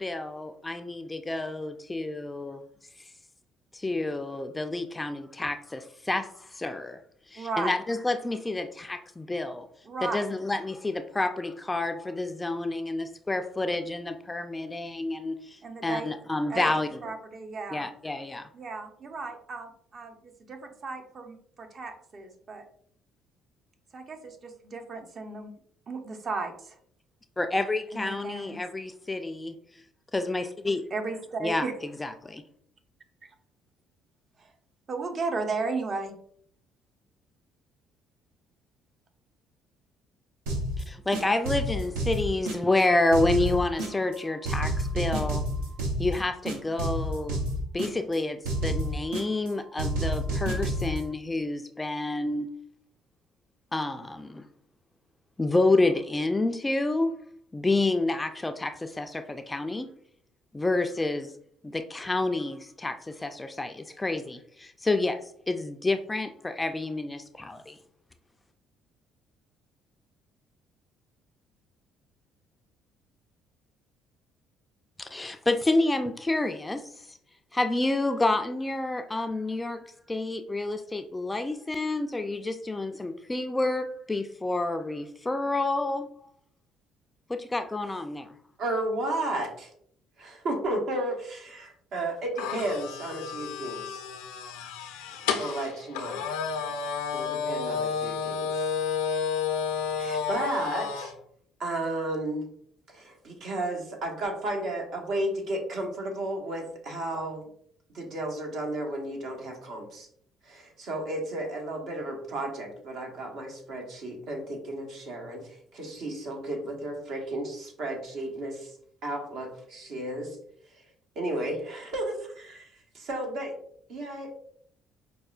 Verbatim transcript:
bill, I need to go to to the Lee County tax assessor. Right. And that just lets me see the tax bill. Right. That doesn't let me see the property card for the zoning and the square footage and the permitting and and, the and date, um, value. Property, yeah. Yeah, yeah, yeah. Yeah, you're right. Um, uh, it's a different site for for taxes, but so I guess it's just difference in the the sites. For every county, every city, because my city. Every state. Yeah, exactly. But we'll get her there anyway. Like, I've lived in cities where when you want to search your tax bill, you have to go, basically it's the name of the person who's been um, voted into being the actual tax assessor for the county versus the county's tax assessor site. It's crazy. So yes, it's different for every municipality. But Cindy, I'm curious, have you gotten your um, New York State real estate license? Or are you just doing some pre-work before referral? What you got going on there? Or what? uh, it depends on a few things. I'll let you know. It'll depend on a few things. But, um... because I've got to find a, a way to get comfortable with how the deals are done there when you don't have comps. So it's a, a little bit of a project, but I've got my spreadsheet. I'm thinking of Sharon because she's so good with her freaking spreadsheet, Miss Outlook, she is. Anyway, so, but yeah,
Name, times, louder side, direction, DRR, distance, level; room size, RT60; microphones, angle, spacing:
voice 1, 0.0-2.6 3.7-7.0 7.3-9.6 10.0-17.0 17.7-18.5 27.4-29.5 30.1-30.9 31.4-31.6 32.0-32.4 40.9-45.4 46.0-47.4 47.7-52.6 53.7-54.4 55.4-57.1 57.5-59.9 60.5-61.3 61.6-65.2 65.5-67.8 75.0-77.2 77.5-86.1 87.3-88.3, left 2 dB, 20° left, 8 dB, 0.3 m, -29 dB
voice 2, 7.4-7.8 9.8-10.3 15.6-16.1 16.5-16.7 17.0-17.9 18.5-22.7 23.9-25.5 25.9-26.8 27.9-28.6 30.9-31.7 33.2-33.3 34.4-34.5 34.9-36.1, right 4 dB, 45° right, 5 dB, 0.7 m, -35 dB
sound 1, 40.5-40.8 41.1-42.8 43.1-44.2 44.4-46.2 46.5-48.2 48.4-49.5 49.8-51.0, right 1 dB, 85° right, 0.6 m, -30 dB
voice 3, 88.6-89.7 90.2-94.0 95.4-96.3 97.1-98.5 100.0-101.1 101.6-102.5 102.9-107.5 107.9-110.1 110.4-118.7 119.0-120.4 120.7-120.8 121.1-122.7 122.9-123.6 123.9-124.3, right 1 dB, 65° right, 1 dB, 1.0 m, -33 dB
sound 2, 92.4-101.1, left 6 dB, 85° left, 0.4 m, -31 dB
5.3 x 2.1 x 2.4 m, 0.63 s
hypercardioid pair, 65°, 0 cm